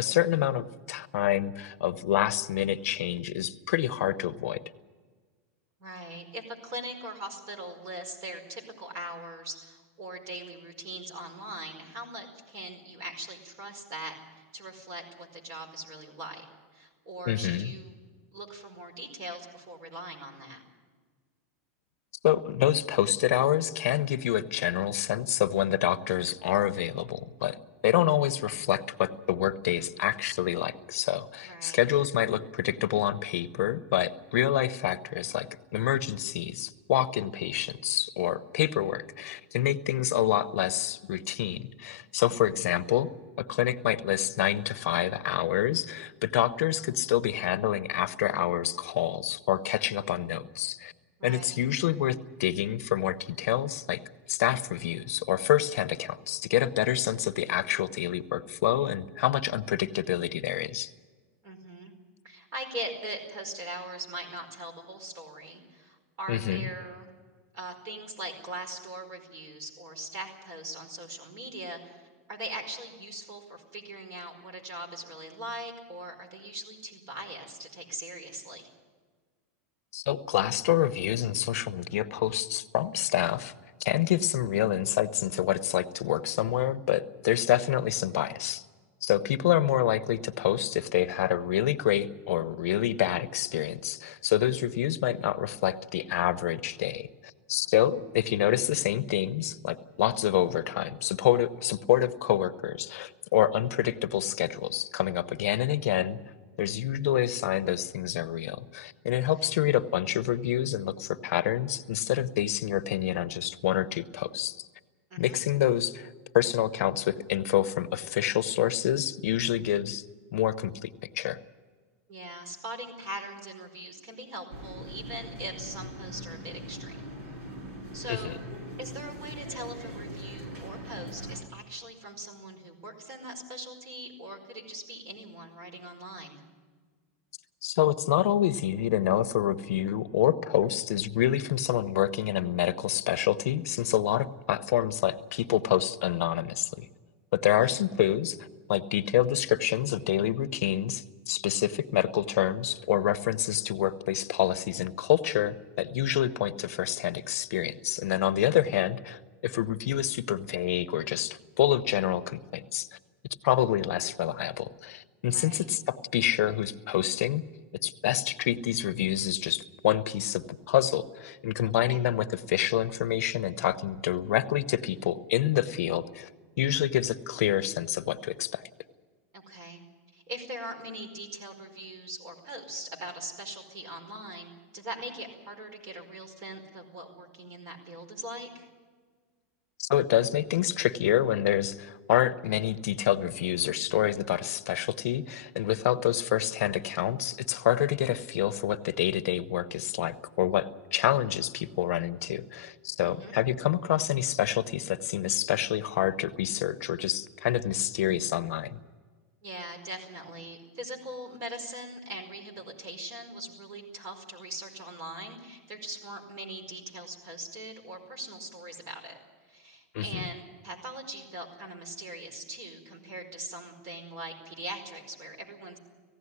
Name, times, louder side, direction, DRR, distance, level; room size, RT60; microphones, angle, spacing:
voice 1, 0.0-4.6 17.3-17.7 22.2-27.6 27.8-35.5 35.7-43.1 43.4-50.9 51.2-54.0 54.3-60.9 66.3-66.7 79.9-83.5 83.8-88.6 89.0-106.2 106.6-114.7 115.2-116.1 116.3-120.0 120.3-120.9 121.1-121.4 128.1-128.3 137.6-146.9 147.3-162.9 163.4-167.4 167.8-176.3 176.6-178.6 189.8-208.8 219.9-220.2, left 13 dB, 80° left, 13 dB, 0.8 m, -27 dB
voice 2, 5.8-16.5 16.7-17.9 18.3-20.6 31.4-31.8 42.2-42.6 51.2-51.6 61.4-61.9 62.2-67.1 67.5-78.7 97.6-97.7 109.4-109.6 115.1-115.4 122.1-127.2 127.9-128.4 128.8-136.4 147.6-147.8 158.5-158.6 165.3-165.7 171.9-172.0 179.3-179.8 180.1-188.7 203.0-203.4 209.4-219.2 219.5-225.8, right 1 dB, 40° right, 6 dB, 4.8 m, -41 dB
sound 1, 124.5-131.4, equal, 70° right, 6.2 m, -41 dB
18.5 x 15.5 x 9.7 m, 1.5 s
supercardioid pair, 145°, 8 cm